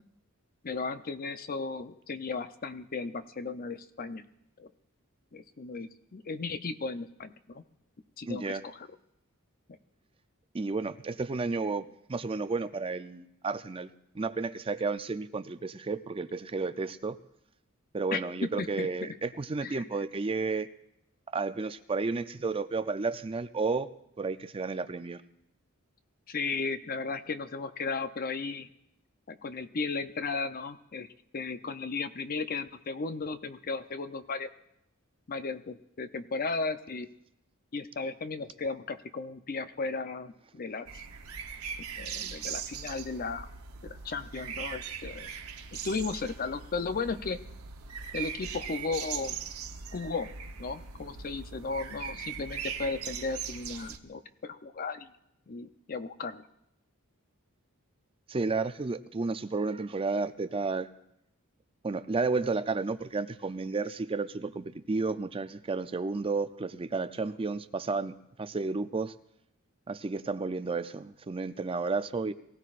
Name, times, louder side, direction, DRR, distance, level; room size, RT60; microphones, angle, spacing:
voice 1, 0.6-4.2 4.6-4.7 5.3-7.6 8.2-8.9 18.1-19.1 19.6-19.7 26.3-28.7 29.3-31.1 31.3-34.5 35.3-37.1 37.7-41.0 42.0-43.5 44.0-45.3 45.7-47.4 48.1-49.4 49.9-50.3 50.6-55.1 55.5-56.4, left 4 dB, 45° left, 11 dB, 0.6 m, -35 dB
voice 2, 8.3-8.6 10.5-17.2 17.9-20.7 21.3-23.9 24.2-25.2 58.3-60.9 61.8-68.1 68.4-69.1 69.9-72.3, right 3 dB, 25° right, 11 dB, 0.5 m, -32 dB
sound 1, 40.9-54.0, right 7 dB, 85° right, 1.0 m, -40 dB
23.0 x 15.5 x 2.5 m, 0.80 s
head